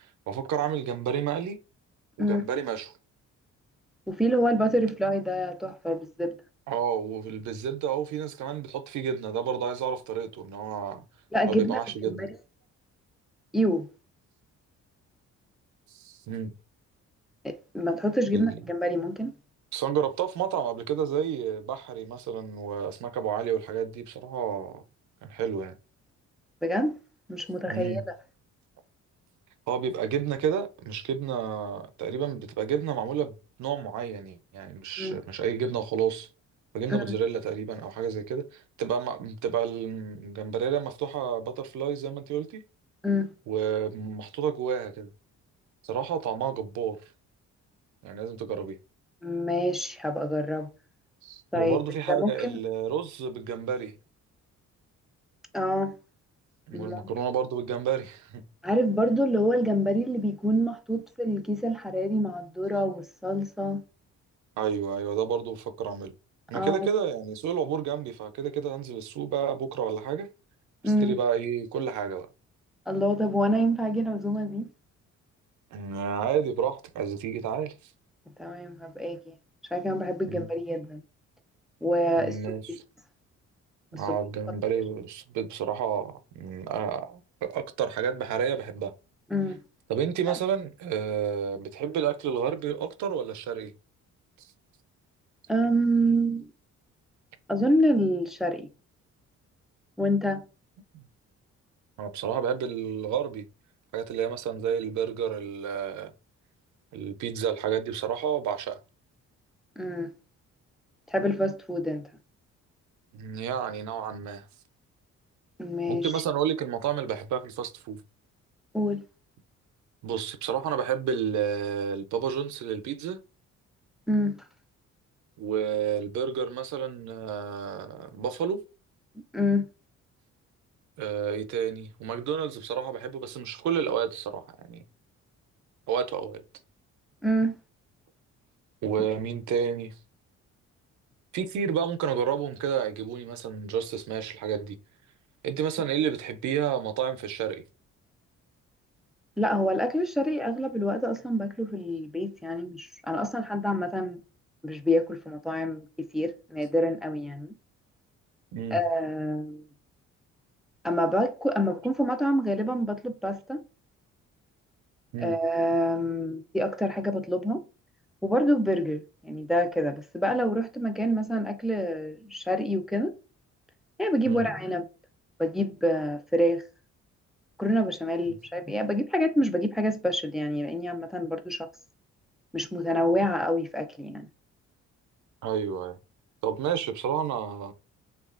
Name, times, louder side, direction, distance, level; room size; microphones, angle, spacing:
voice 1, 0.3-1.6 2.2-2.9 6.7-11.0 11.4-12.3 15.9-16.5 18.3-18.6 19.7-24.8 25.2-25.8 27.7-28.1 29.7-36.3 36.7-42.6 43.5-45.1 45.8-47.0 48.0-48.8 51.2-53.9 56.7-58.4 64.6-66.1 66.5-70.3 70.8-72.3 75.7-77.7 80.3-80.5 82.2-82.8 83.9-88.9 89.9-93.7 100.9-101.0 102.0-103.4 103.9-106.1 106.9-108.8 113.1-114.4 115.9-118.0 120.0-123.2 125.4-128.6 131.0-134.8 135.9-136.4 138.8-139.9 141.3-144.8 145.4-147.6 158.5-158.8 165.1-165.4 174.3-174.5 185.4-186.0 186.4-187.7, right 8 dB, 70° right, 0.5 m, -30 dB
voice 2, 4.1-6.4 11.3-12.3 13.5-13.9 17.4-19.3 26.6-27.0 27.3-28.0 35.0-35.2 36.9-37.1 43.0-43.3 49.2-50.7 51.5-51.8 52.1-52.6 55.5-55.9 56.7-57.1 58.6-63.8 66.5-66.9 70.8-71.1 72.9-74.7 78.4-79.3 79.7-81.0 81.8-82.4 82.7-82.8 83.9-84.0 89.3-89.6 90.3-90.4 95.5-96.5 97.5-98.7 100.0-100.4 109.8-110.1 111.1-112.0 115.6-116.1 118.7-119.0 124.1-124.4 129.3-129.6 137.2-137.5 149.4-154.2 154.6-157.5 158.7-159.6 160.8-163.6 165.2-167.6 168.2-173.1 174.0-174.8 175.4-176.6 177.6-181.7 182.5-184.3, equal, ahead, 0.4 m, -27 dB
3.1 x 2.3 x 2.4 m
cardioid pair, 90°, 30 cm